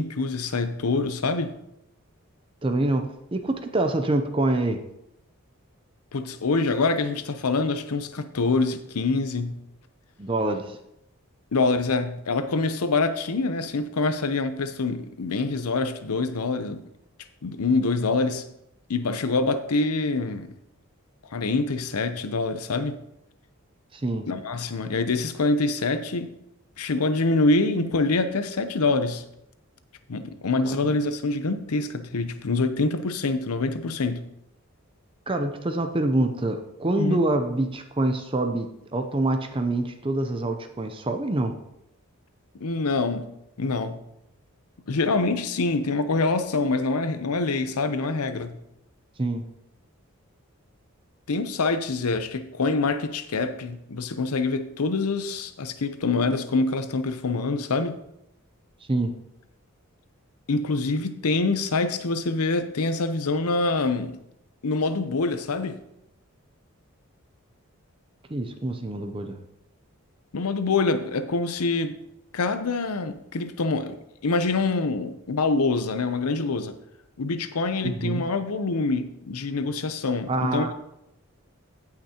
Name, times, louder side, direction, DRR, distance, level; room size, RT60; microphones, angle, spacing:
voice 1, 0.0-1.6 6.1-9.6 11.5-16.8 17.4-18.4 18.9-20.5 21.3-23.0 24.3-26.3 26.8-29.2 30.1-34.3 37.0-37.2 42.6-43.3 43.6-44.0 44.9-48.6 51.3-58.0 60.5-64.2 64.6-65.8 70.3-72.0 72.3-74.0 74.2-76.7 77.2-80.7, left 3 dB, 90° left, 10 dB, 0.7 m, -25 dB
voice 2, 2.6-3.0 3.3-4.8 10.2-10.8 23.9-24.3 30.6-30.8 35.3-41.5 49.2-49.4 58.9-59.1 68.3-69.4 77.8-78.2 80.3-80.7, right 2 dB, 25° right, 6 dB, 0.5 m, -26 dB
16.5 x 5.8 x 2.9 m, 0.83 s
head